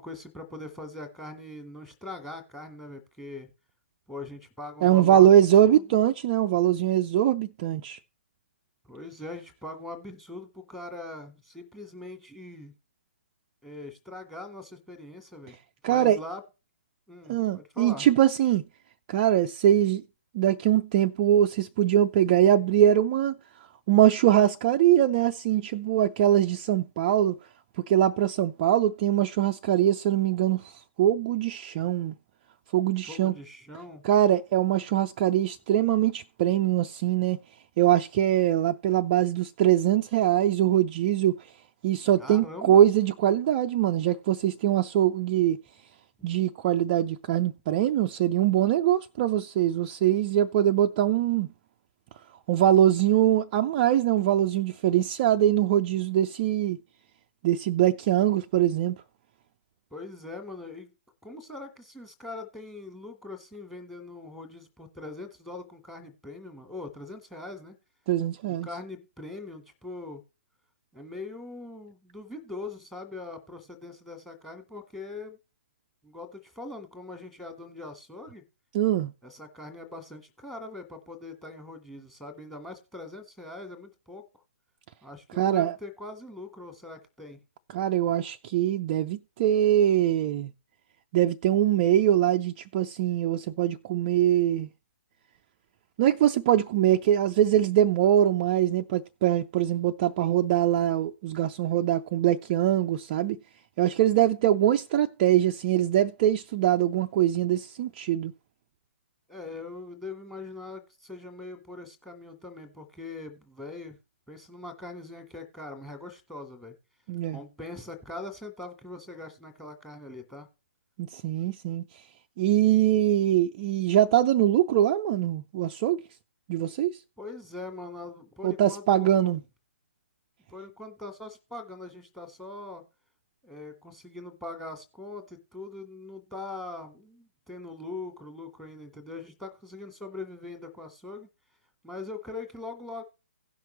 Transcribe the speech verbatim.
com esse para poder fazer a carne, não estragar a carne, né, velho? Porque, pô, a gente paga um É um valor valor. exorbitante, né? Um valorzinho exorbitante. Pois é, a gente paga um absurdo pro cara simplesmente é, estragar a nossa experiência, velho. Cara, Mas lá, hum, ah, pode e falar. tipo assim, cara, vocês daqui a um tempo vocês podiam pegar e abrir era uma uma churrascaria, né? Assim, tipo aquelas de São Paulo, porque lá pra São Paulo tem uma churrascaria, se eu não me engano, Fogo de Chão. Fogo de Fogo Chão. de chão. Cara, é uma churrascaria extremamente premium, assim, né? Eu acho que é lá pela base dos trezentos reais o rodízio e só tem Caramba, coisa de qualidade, mano. Já que vocês têm um açougue de qualidade de carne premium, seria um bom negócio pra vocês. Vocês iam poder botar um, um valorzinho a mais, né? Um valorzinho diferenciado aí no rodízio desse, desse Black Angus, por exemplo. pois é, mano. E como será que esses caras têm lucro assim vendendo um rodízio por trezentos dólares com carne premium, mano? Ô, trezentos reais, né? trezentos Com reais. carne premium, tipo, é meio duvidoso, sabe, a procedência dessa carne, porque, igual eu tô te falando, como a gente é dono de açougue, Hum, essa carne é bastante cara, velho, pra poder estar em rodízio, sabe? Ainda mais por trezentos reais, é muito pouco. Acho que não deve cara, ter quase lucro, ou será que tem? cara, eu acho que deve ter. Deve ter um meio lá de tipo assim, você pode comer. Não é que você pode comer, é que às vezes eles demoram mais, né? Pra, pra, por exemplo, botar pra rodar lá, os garçons rodar com Black Angus, sabe? Eu acho que eles devem ter alguma estratégia, assim, eles devem ter estudado alguma coisinha desse sentido. É, eu devo imaginar que seja meio por esse caminho também, porque, velho, pensa numa carnezinha que é cara, mas é gostosa, velho. É, Compensa cada centavo que você gasta naquela carne ali, tá? sim, sim. E, e já tá dando lucro lá, mano? O açougue de vocês? Pois é, mano. Por Ou tá se enquanto, pagando? por enquanto tá só se pagando, a gente tá só é, conseguindo pagar as contas e tudo, não tá tendo lucro, lucro ainda, entendeu? A gente tá conseguindo sobreviver ainda com a açougue, mas eu creio que logo, logo,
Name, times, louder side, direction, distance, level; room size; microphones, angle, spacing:
voice 1, 0.0-3.5 4.1-5.3 5.6-6.0 8.9-12.7 13.6-15.6 15.9-16.4 17.1-18.1 33.0-34.1 42.2-42.8 59.9-60.9 61.2-67.8 68.5-70.2 70.9-75.4 76.0-78.4 79.2-84.2 85.0-87.4 109.3-114.0 114.3-116.7 117.3-120.5 127.2-129.3 130.5-132.8 133.4-141.3 141.8-143.0, left 2 dB, 5° left, 1.6 m, -41 dB
voice 2, 4.8-8.0 15.8-16.2 17.3-18.6 19.1-20.0 20.3-23.4 23.9-27.3 27.8-30.7 31.0-32.1 32.7-33.3 34.0-37.4 37.8-41.4 41.8-45.6 46.2-51.5 52.5-56.8 57.4-59.0 68.1-68.7 78.7-79.1 85.4-85.8 87.7-90.5 91.1-94.7 96.0-103.4 103.8-108.3 117.1-117.4 121.0-121.8 122.4-126.0 126.5-127.0 128.4-129.4, right 11 dB, 30° right, 0.4 m, -22 dB
17.0 x 5.8 x 3.1 m
figure-of-eight pair, 130°, 7 cm